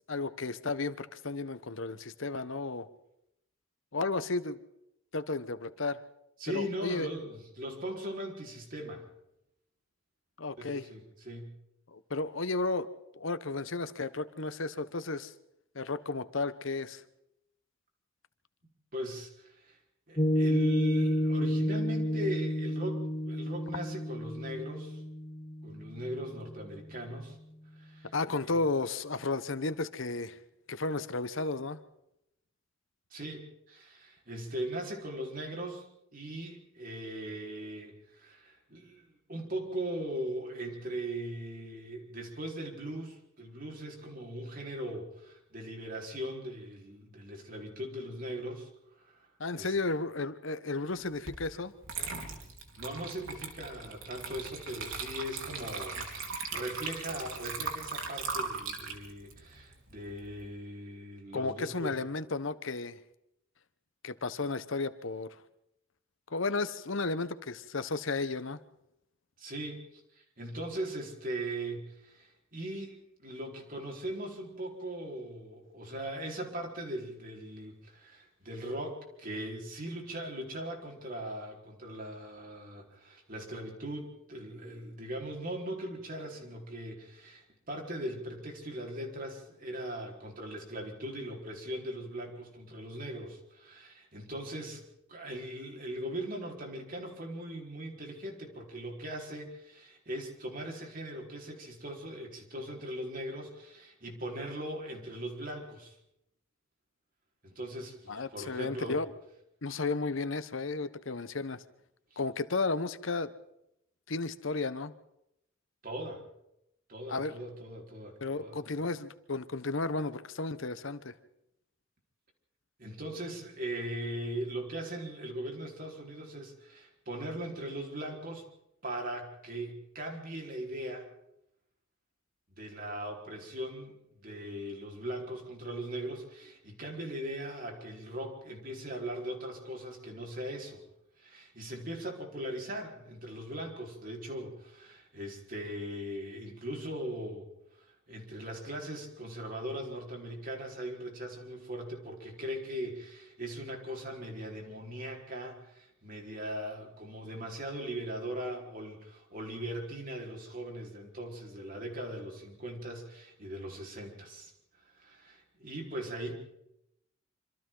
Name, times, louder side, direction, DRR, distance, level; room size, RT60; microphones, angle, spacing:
voice 1, 0.1-2.9 3.9-4.6 5.1-6.0 6.5-7.1 10.4-10.9 11.9-12.9 13.1-15.3 15.7-17.0 28.1-30.4 30.7-31.8 49.4-51.7 61.3-63.0 64.0-65.3 66.3-68.6 108.1-109.1 109.6-111.6 112.2-113.3 114.1-114.9 117.1-117.3 118.2-121.1, left 3 dB, 70° left, 13 dB, 1.0 m, -33 dB
voice 2, 6.4-9.0 10.6-11.5 18.9-19.8 20.1-25.0 25.6-27.4 27.7-28.1 28.4-28.6 33.1-33.4 33.7-35.8 36.1-48.7 49.0-49.3 49.5-49.7 52.8-61.9 69.4-69.8 70.2-94.8 95.1-105.9 107.4-109.0 112.1-112.2 115.8-116.2 116.9-118.8 122.8-128.4 128.8-131.1 132.5-140.8 141.2-147.5 147.8-164.5 164.8-166.3, right 1 dB, 45° right, 1 dB, 4.4 m, -40 dB
Piano, 20.2-26.8, equal, 25° left, 2.8 m, -31 dB
Water / Liquid, 51.3-51.4 51.8-60.4, right 4 dB, 85° right, 3.9 m, -39 dB
26.5 x 26.0 x 3.9 m, 0.81 s
head